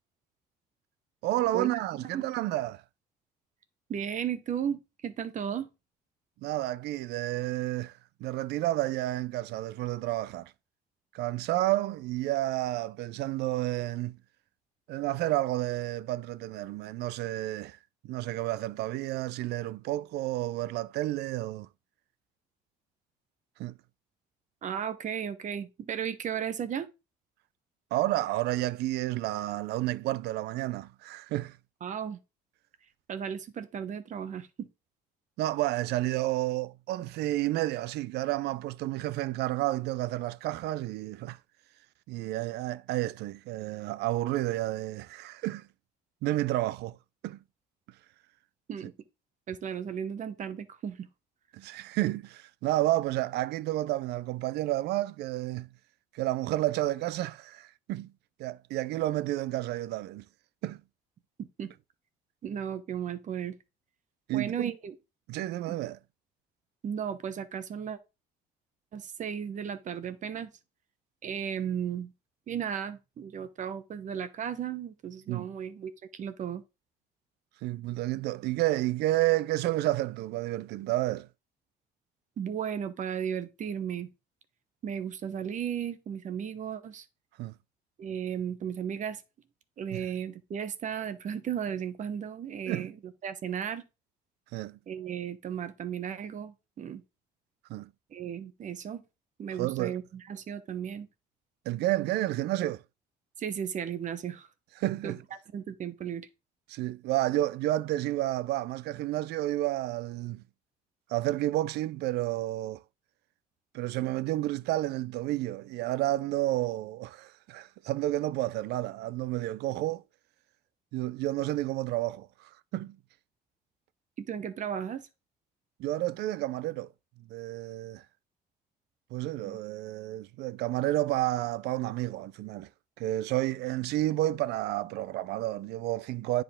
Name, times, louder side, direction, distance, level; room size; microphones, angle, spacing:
voice 1, 1.2-2.8 6.4-10.5 11.1-14.2 14.9-17.8 18.0-21.7 23.6-23.8 27.9-31.6 35.4-41.4 42.1-45.7 46.2-47.0 47.2-47.4 51.5-55.7 56.1-58.1 58.4-60.3 60.6-60.8 64.3-64.7 65.3-66.0 75.3-75.5 77.6-81.3 87.4-87.5 89.9-90.1 92.7-92.9 94.5-94.8 97.7-97.9 99.6-99.9 101.7-102.8 104.8-105.2 106.7-110.4 111.1-112.8 113.7-120.0 120.9-123.0 125.8-126.9 127.3-128.0 129.1-132.7 133.0-136.4, right 16 dB, 75° right, 0.4 m, -30 dB
voice 2, 3.9-5.7 24.6-26.9 31.8-32.2 33.1-34.7 48.7-48.9 49.5-51.1 61.4-61.7 62.4-63.6 64.3-64.9 65.7-65.8 66.8-68.0 68.9-70.5 71.2-72.1 72.5-76.6 82.4-84.1 84.8-87.1 88.0-89.2 89.8-92.9 93.2-93.8 94.9-97.0 98.1-99.0 99.4-101.1 103.4-104.5 105.0-105.2 105.5-106.3 124.2-125.0 129.4-129.6, right 8 dB, 45° right, 1.0 m, -35 dB
9.8 x 4.7 x 3.6 m
cardioid pair, 110°, 17 cm